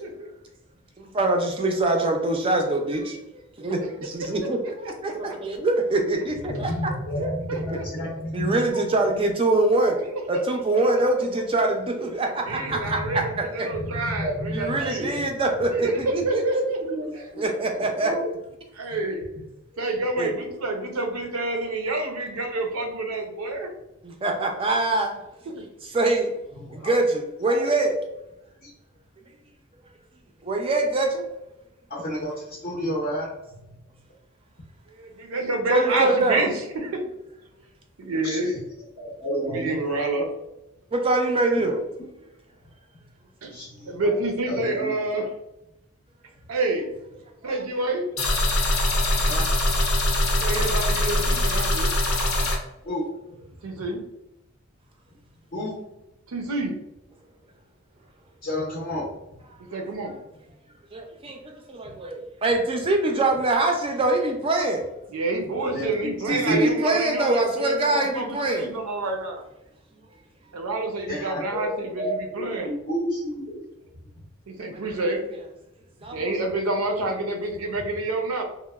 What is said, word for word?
You find out you slick side trying to throw shots though, bitch. You really just try to get two in one. A two for one, that's what you just try to do. You really did though. Hey, say, come here, get your bitch ass in the yellow bitch, come here fucking with us, boy. Say, Gutchy, where you at? Where you at, Gutchy? I'm finna go to the studio, right? That's your best bitch. Yeah. Me and Marilla. What time you made here? But you see, like, uh, hey, thank you, right? Who? T C. Who? T C. Tell him, come on. He said, come on. King, put this in my way. Hey, T C be dropping that hot shit though. He be playing. Yeah, he bullshit. He playing. T C be playing though. I swear to God, he be playing. Come on right now. And Ronald said he be dropping that hot shit, bitch. He be playing. He said, appreciate it. Yeah, he that bitch don't want to try to get that bitch to get back in the yoke now.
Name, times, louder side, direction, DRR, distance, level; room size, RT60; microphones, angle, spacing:
voice 1, 0.0-0.3 4.2-4.3 7.5-7.8 12.2-15.1 15.8-17.0 18.8-19.3 19.8-23.7 25.5-25.6 34.9-37.0 38.0-38.5 39.5-40.3 43.4-43.5 43.9-45.3 46.5-46.9 47.4-48.1 50.2-51.9 53.6-54.0 56.3-56.8 59.6-60.2 65.1-69.4 70.5-72.0 72.3-72.7 74.5-75.2 76.1-78.4, right 2 dB, 85° right, 4 dB, 0.5 m, -28 dB
voice 2, 1.0-6.9 7.2-7.3 7.7-7.8 8.3-10.0 10.3-13.7 14.5-16.6 17.4-18.1 20.2-20.3 24.0-25.1 25.9-26.3 26.7-27.9 30.4-31.2 35.7-36.5 40.9-41.8 47.4-47.5 60.9-64.8 66.3-68.7 76.0-76.5 76.9-77.0, right 2 dB, 25° right, 3 dB, 0.3 m, -24 dB
voice 3, 6.4-8.8 12.5-13.4 13.7-15.2 15.5-15.9 16.8-17.5 18.0-18.3 18.9-19.3 19.7-19.9 26.6-26.9 27.4-27.6 28.6-28.7 31.9-33.4 38.2-38.6 39.0-39.8 41.6-41.7 43.5-45.3 49.2-49.5 52.8-53.1 53.4-53.5 55.5-55.8 58.4-59.4 65.7-67.0 71.1-73.7 77.7-77.8, equal, 40° left, -5 dB, 0.5 m, -31 dB
sound 1, 48.2-52.6, left 1 dB, 90° left, 0.6 m, -22 dB
2.9 x 2.0 x 2.2 m, 0.90 s
head